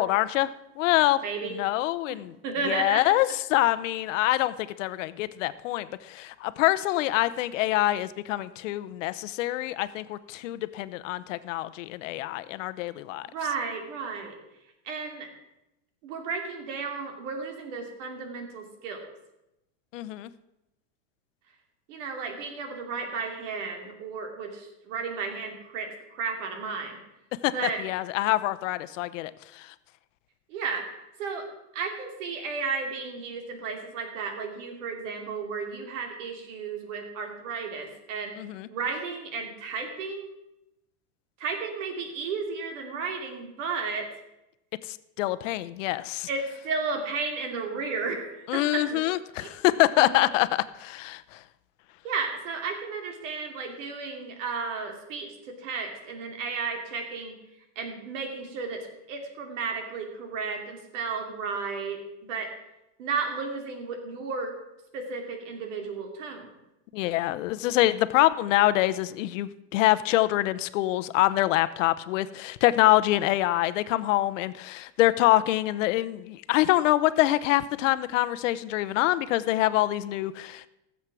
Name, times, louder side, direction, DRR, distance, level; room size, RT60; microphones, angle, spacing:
voice 1, 0.0-1.2 1.5-2.4 2.6-13.3 19.9-20.3 27.4-27.5 27.8-29.7 38.4-38.7 44.9-46.3 48.5-51.4 66.9-80.7, left 16 dB, 80° left, 15 dB, 0.8 m, -25 dB
voice 2, 1.2-1.5 2.4-3.0 13.3-14.3 14.8-15.3 16.0-19.1 21.9-27.0 27.5-27.8 30.5-30.8 31.2-31.5 31.7-38.3 38.7-40.3 41.4-44.1 46.3-49.0 49.4-49.5 50.0-50.1 52.0-57.4 57.8-62.5 63.0-64.5 64.9-66.5, right 4 dB, 80° right, 4 dB, 2.9 m, -33 dB
15.0 x 7.4 x 6.1 m, 0.90 s
supercardioid pair, 160°, 37 cm